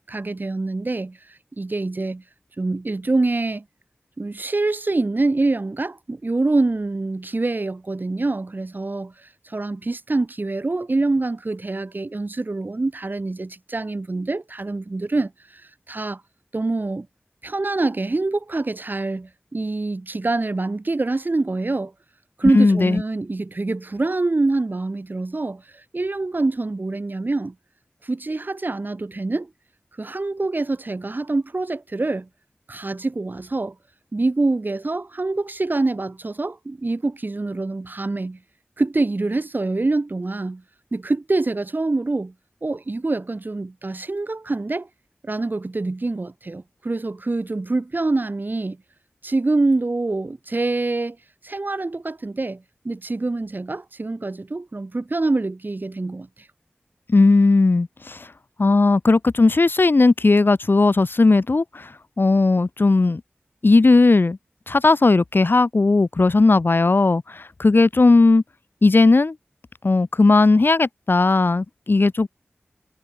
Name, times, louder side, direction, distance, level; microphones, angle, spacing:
voice 1, 0.1-2.2 2.6-3.6 4.2-16.2 16.5-17.1 17.4-21.9 22.4-27.5 28.0-29.5 30.0-32.3 32.7-33.7 34.1-38.4 38.8-40.6 40.9-42.3 42.6-44.9 45.2-48.8 49.2-51.2 51.4-56.5, right 2 dB, 50° right, 6.7 m, -25 dB
voice 2, 22.5-23.0 57.1-58.3 58.6-61.9 62.2-63.2 63.6-64.4 64.7-68.4 68.8-69.3 69.8-72.3, left 3 dB, 60° left, 3.9 m, -16 dB
wide cardioid pair, 55°, 4 cm